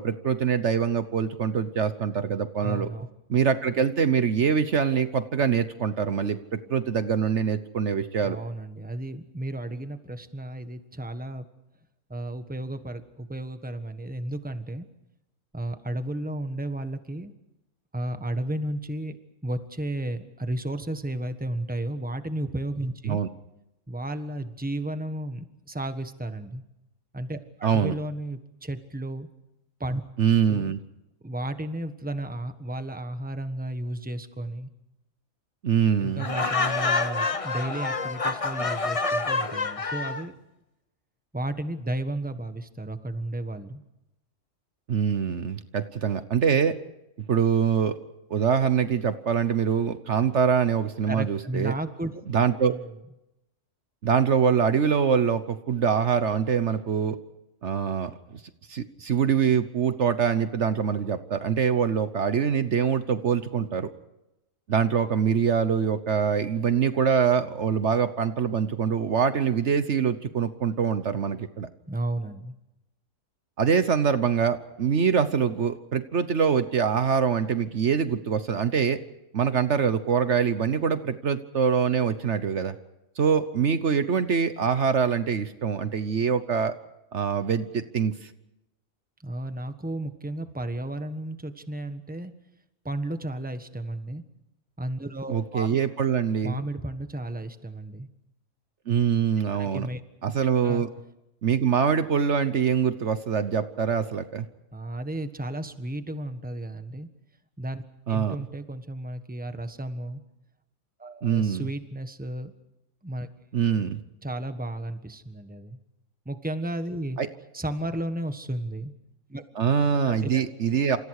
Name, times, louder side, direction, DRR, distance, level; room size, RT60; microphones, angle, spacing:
voice 1, 0.0-2.9 3.3-8.4 23.0-23.3 27.6-27.9 30.2-30.8 35.6-36.2 44.9-46.7 47.3-48.0 48.3-51.7 52.3-52.7 54.0-57.2 57.6-58.4 58.7-63.9 64.7-71.7 73.6-79.0 79.3-82.8 83.2-86.7 87.1-88.3 95.3-96.6 98.9-99.9 100.2-100.9 101.4-104.5 108.1-108.3 111.2-111.7 113.5-114.0 117.2-117.3 119.6-121.0, right 7 dB, 60° right, 11 dB, 1.3 m, -24 dB
voice 2, 2.6-3.1 8.2-11.4 12.1-14.9 15.5-17.3 17.9-19.2 19.4-23.2 23.9-26.6 27.1-29.3 29.8-30.0 30.5-30.7 31.2-34.7 36.0-40.3 41.3-43.8 51.1-52.2 52.6-52.9 71.9-72.5 83.3-83.4 89.2-92.3 92.8-94.2 94.8-95.8 96.4-98.1 99.6-100.0 100.4-100.8 104.7-107.1 107.6-107.8 108.1-110.2 111.0-112.5 113.0-113.3 114.2-115.8 116.2-117.2 117.5-118.9 119.3-119.4 120.2-120.4, right 1 dB, 5° right, 9 dB, 1.4 m, -33 dB
Laughter, 36.2-40.3, left 3 dB, 30° left, 0.9 m, -27 dB
28.5 x 27.5 x 4.9 m, 0.91 s
omnidirectional pair, 1.4 m